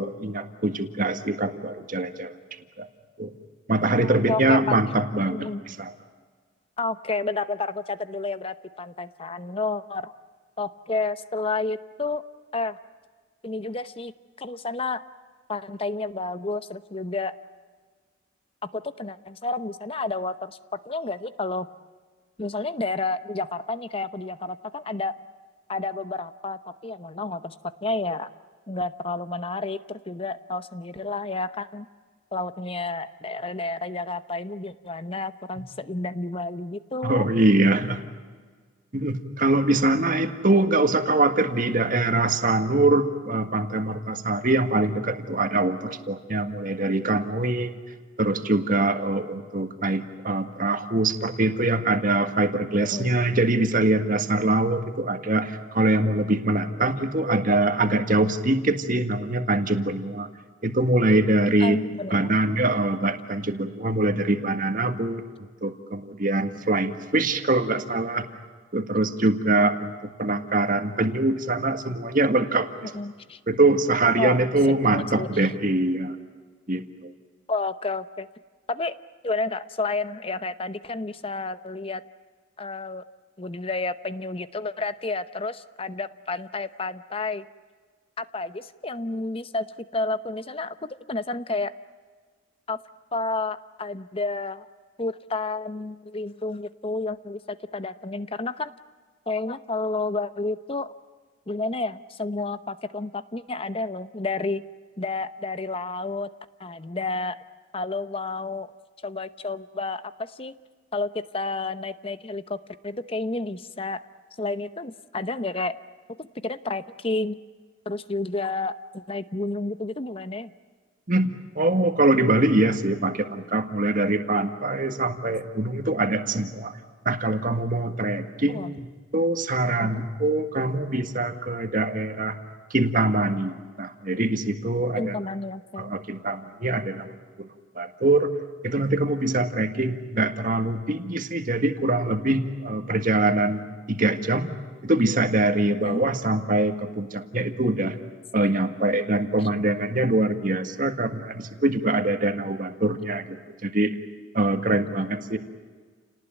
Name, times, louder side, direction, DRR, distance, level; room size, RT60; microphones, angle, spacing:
voice 1, 0.0-2.3 2.8-2.9 3.2-3.3 3.7-5.9 37.0-38.0 38.9-47.8 48.2-60.3 60.6-61.8 62.1-65.2 65.6-68.2 68.7-69.9 70.2-72.9 73.5-76.2 76.7-76.8 121.1-126.7 127.0-128.9 129.1-132.4 132.7-135.1 135.8-137.1 137.4-137.5 137.7-138.3 138.6-143.6 143.9-144.5 144.8-148.0 148.3-153.9 154.3-155.4, right 2 dB, 40° right, 8 dB, 1.7 m, -23 dB
voice 2, 3.9-4.8 5.3-5.6 6.8-10.1 10.6-12.2 12.5-12.8 13.4-14.1 14.4-15.0 15.5-17.3 18.7-20.6 20.9-21.7 22.4-25.1 25.7-27.5 27.8-28.3 28.7-31.9 32.3-37.3 52.8-53.1 61.6-62.3 72.9-73.4 74.2-74.5 74.8-75.3 77.5-78.3 78.7-78.9 79.2-82.0 82.6-83.0 83.4-87.5 88.2-89.7 89.9-91.7 92.7-92.8 93.1-94.7 95.0-98.7 99.3-100.9 101.5-104.6 105.0-106.3 106.6-107.4 107.7-108.7 109.0-110.5 110.9-112.6 112.8-114.0 114.4-115.7 116.1-117.4 117.9-120.5 128.5-128.7 129.8-130.1 135.0-135.9 145.7-146.1, left 3 dB, 30° left, 13 dB, 0.8 m, -30 dB
30.0 x 19.0 x 9.3 m, 1.5 s
head